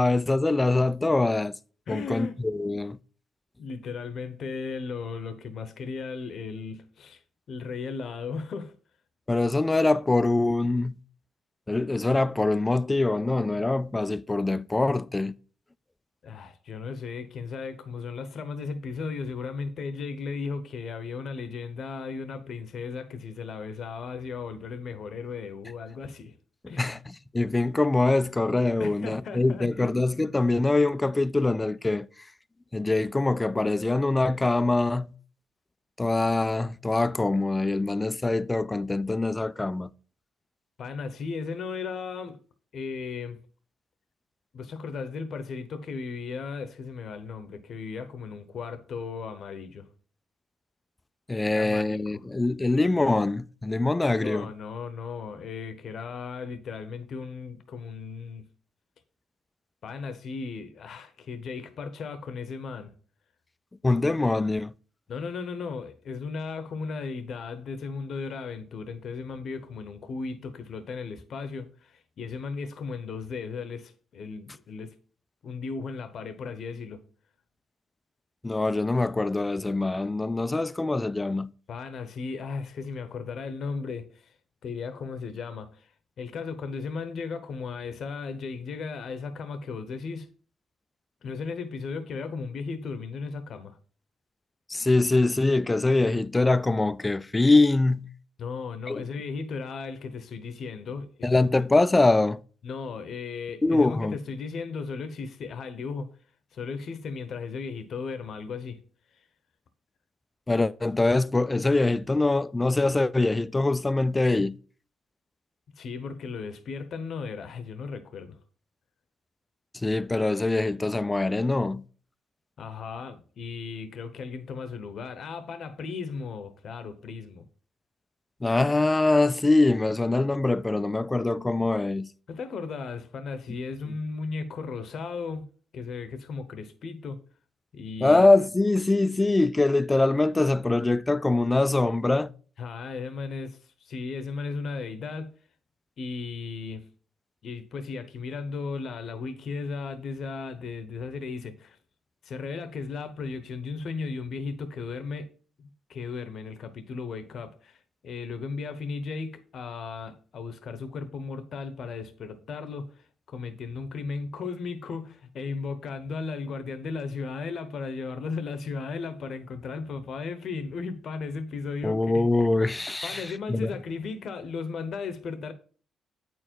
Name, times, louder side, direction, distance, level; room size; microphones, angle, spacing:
voice 1, 0.0-1.5 1.9-3.0 9.3-11.0 11.7-15.3 26.8-32.1 32.7-35.1 36.0-39.9 51.3-54.5 63.8-64.7 78.4-81.5 94.7-98.1 98.9-99.0 101.2-102.4 103.6-104.2 110.5-114.6 119.7-121.8 128.4-132.1 138.0-142.3 171.8-173.7, left 2 dB, 15° left, 0.3 m, -24 dB
voice 2, 1.9-2.4 3.6-7.2 7.5-8.7 16.2-26.4 26.7-27.0 28.8-30.2 40.8-42.4 42.7-43.4 44.5-49.9 51.5-52.0 54.2-58.5 59.8-62.9 65.1-74.9 75.4-77.0 81.7-84.3 84.6-90.3 91.2-93.8 98.4-101.5 102.6-106.1 106.5-108.8 109.1-109.3 115.7-118.4 122.6-127.4 132.3-135.5 135.7-137.2 137.7-138.2 142.6-145.3 146.0-146.9 147.4-151.8 152.2-155.3 155.6-172.2 173.0-175.5, left 4 dB, 60° left, 0.8 m, -36 dB
8.4 x 4.5 x 4.5 m
cardioid pair, 90°, 0 cm